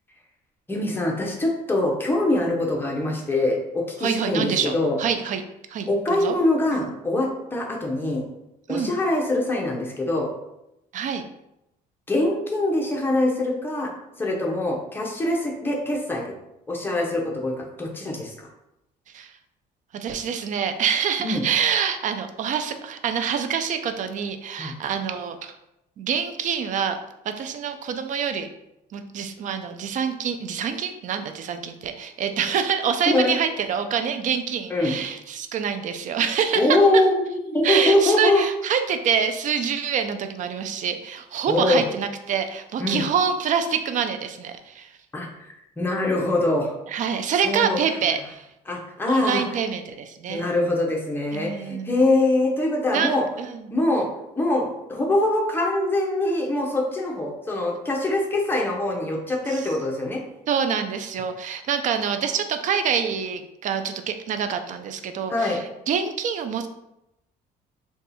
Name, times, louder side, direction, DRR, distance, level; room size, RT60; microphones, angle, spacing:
voice 1, 0.7-5.0 5.9-8.2 8.7-10.3 12.1-13.9 14.2-16.3 16.7-18.5 21.2-21.4 24.6-24.7 33.1-33.3 34.7-35.0 36.5-38.4 41.5-41.8 42.8-43.0 45.1-46.8 47.4-47.8 48.7-49.4 50.3-53.2 53.7-54.1 54.4-60.2 65.3-65.6, left 2 dB, 10° left, -1 dB, 0.7 m, -23 dB
voice 2, 4.0-4.7 5.0-5.4 5.7-6.4 8.7-8.9 10.9-11.2 19.1-19.3 19.9-25.5 26.0-27.0 27.3-28.5 28.9-36.8 37.6-44.9 46.9-48.5 49.1-50.4 51.3-51.9 52.9-53.7 59.5-59.7 60.5-66.7, right 7 dB, 50° right, 8 dB, 0.4 m, -26 dB
2.6 x 2.3 x 4.0 m, 0.86 s
cardioid pair, 110°, 17 cm